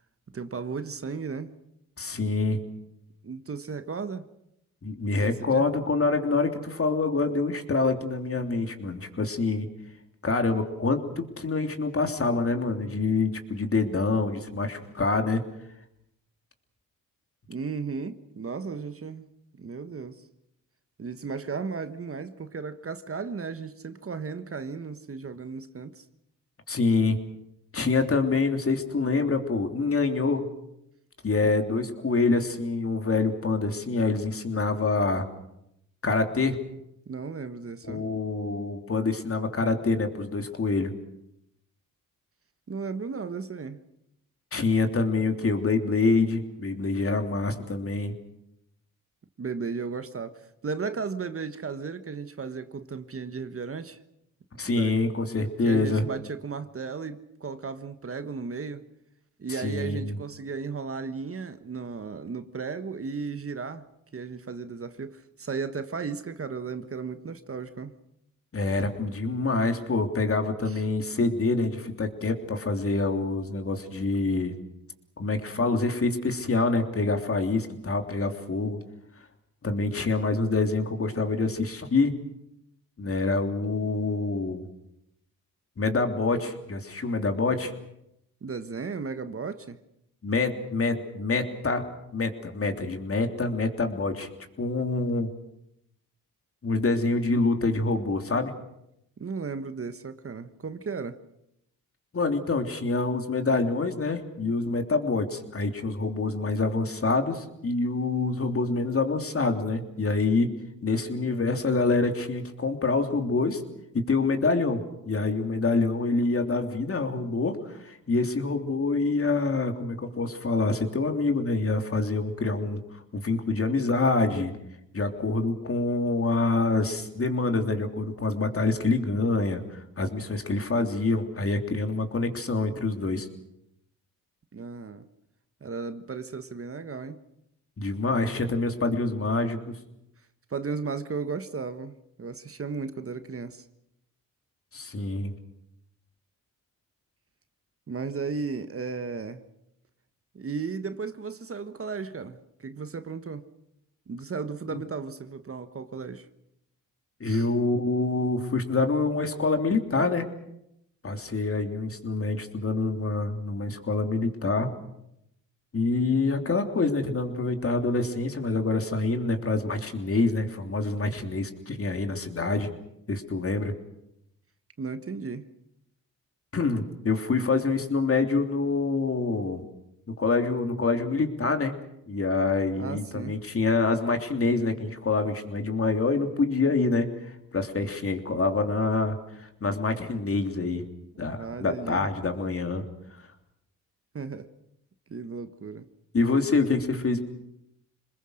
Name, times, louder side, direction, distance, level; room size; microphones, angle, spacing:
voice 1, 0.3-1.5 3.2-4.3 5.2-5.7 17.5-19.2 19.6-20.2 21.0-26.0 31.4-31.5 37.1-38.0 42.7-43.8 49.4-54.0 54.6-54.9 55.6-58.8 59.4-63.8 64.1-67.9 70.7-70.8 88.4-89.8 99.2-101.2 134.5-135.1 135.6-137.2 140.5-143.6 147.9-149.4 150.3-153.4 154.1-156.3 157.2-157.5 174.8-175.4 182.7-183.3 191.4-192.1 194.1-194.5 195.1-195.9, right 5 dB, 40° right, 1.4 m, -35 dB
voice 2, 2.0-2.6 4.8-9.7 10.2-15.4 26.7-27.2 27.7-30.5 31.2-35.2 36.0-36.6 37.8-40.9 44.5-48.1 54.6-56.1 59.5-60.2 68.5-74.6 75.2-78.8 79.6-82.2 83.0-84.7 85.8-87.7 90.2-91.8 92.1-94.3 94.6-95.3 96.6-98.5 102.1-110.5 110.8-113.6 113.9-122.8 123.1-124.5 124.9-133.3 137.8-139.8 144.7-145.3 154.7-154.8 157.2-160.3 161.0-164.7 165.7-172.7 173.1-173.7 176.5-179.6 180.2-181.7 182.1-187.1 187.5-190.8 191.2-192.8 196.1-197.2, left 3 dB, 40° left, 3.3 m, -26 dB
28.0 x 20.5 x 6.5 m
cardioid pair, 70°, 35 cm